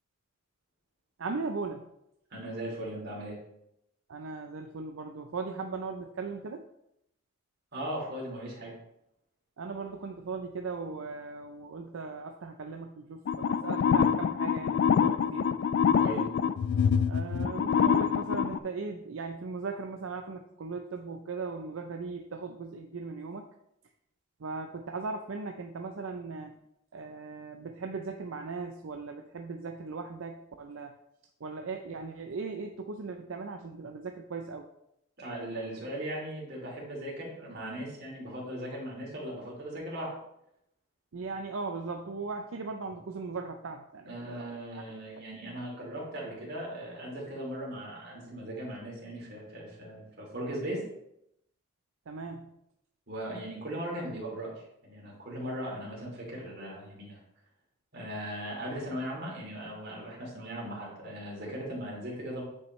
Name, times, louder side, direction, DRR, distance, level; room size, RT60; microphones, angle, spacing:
voice 1, 1.2-1.9 4.1-6.7 9.6-15.5 17.1-23.5 24.4-26.5 26.9-30.9 31.4-34.7 41.1-44.8 52.1-52.5, right 4 dB, 75° right, 4 dB, 0.5 m, -38 dB
voice 2, 2.3-3.4 7.7-8.7 16.0-16.3 35.2-40.2 44.0-50.8 53.1-57.2 57.9-62.4, right 1 dB, 55° right, -3 dB, 2.8 m, -38 dB
sound 1, 13.3-18.6, left 7 dB, 55° left, 0.3 m, -26 dB
9.4 x 5.5 x 3.1 m, 0.79 s
head